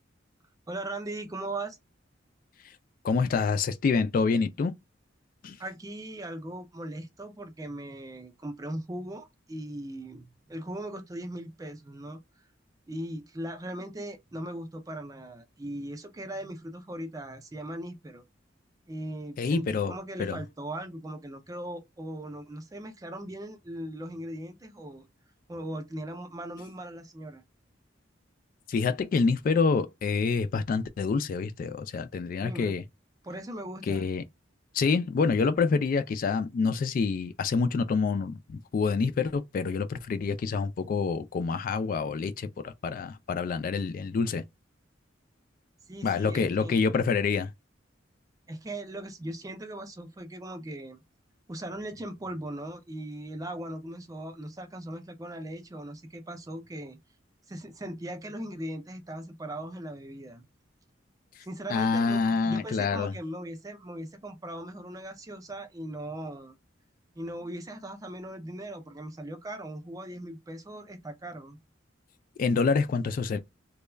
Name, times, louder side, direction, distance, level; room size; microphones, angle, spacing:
voice 1, 0.7-1.8 5.6-12.2 12.9-18.2 18.9-25.1 25.5-27.4 32.4-32.8 33.2-34.1 45.9-46.8 48.5-51.0 51.5-57.0 57.5-60.5 61.5-66.6 67.2-71.6, right 1 dB, 20° right, 0.4 m, -39 dB
voice 2, 3.0-4.7 5.4-5.6 19.4-19.9 20.2-20.4 28.7-32.8 33.9-34.2 34.7-44.4 46.0-47.5 61.4-63.1 72.4-73.4, left 4 dB, 50° left, 0.3 m, -27 dB
2.3 x 2.0 x 3.2 m
head